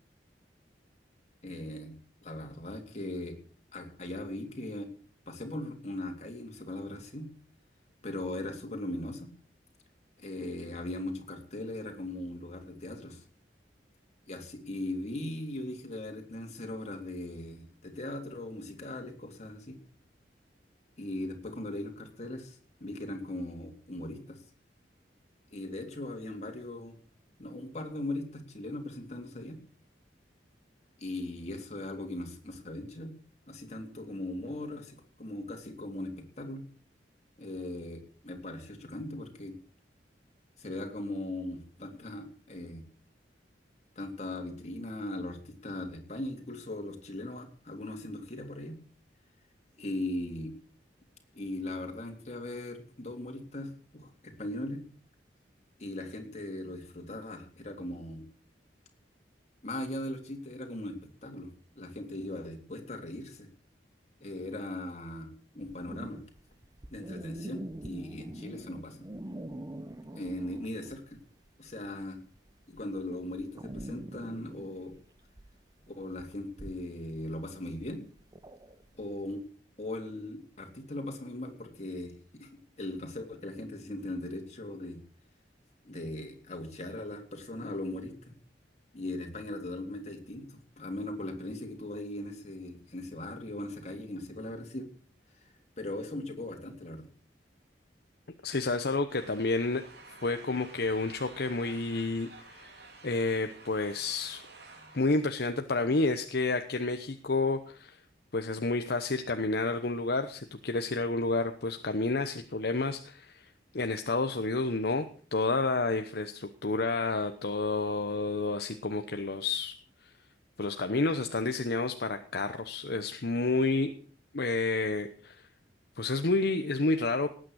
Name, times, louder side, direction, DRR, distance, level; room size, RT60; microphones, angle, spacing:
voice 1, 1.4-2.0 2.2-3.3 3.7-4.9 5.3-7.3 8.0-9.3 10.2-13.2 14.3-19.8 21.0-24.4 25.5-27.0 27.4-29.6 31.0-33.1 33.5-36.6 37.4-39.6 40.6-42.8 43.9-48.7 49.8-50.5 51.3-54.8 55.8-58.2 59.6-63.5 64.2-66.2 66.9-69.0 70.1-71.2 71.6-72.2 72.7-74.9 76.0-78.1 79.0-79.4 79.8-82.5 82.8-85.0 85.8-88.3 88.9-94.9 95.8-97.1, left 1 dB, 40° left, 3 dB, 3.3 m, -39 dB
sound 1, 65.6-71.2 71.5-79.3, right 1 dB, 20° right, 0.8 m, -44 dB
voice 2, 98.4-99.8 100.2-102.7 103.0-104.4 104.9-108.0 108.3-115.1 115.3-119.8 120.0-120.1 120.6-123.9 124.3-125.5 126.0-127.3, left 3 dB, 60° left, 7 dB, 1.0 m, -30 dB
sound 2, 99.1-105.0, right 3 dB, 65° right, 3.7 m, -51 dB
19.0 x 8.9 x 6.5 m, 0.43 s
head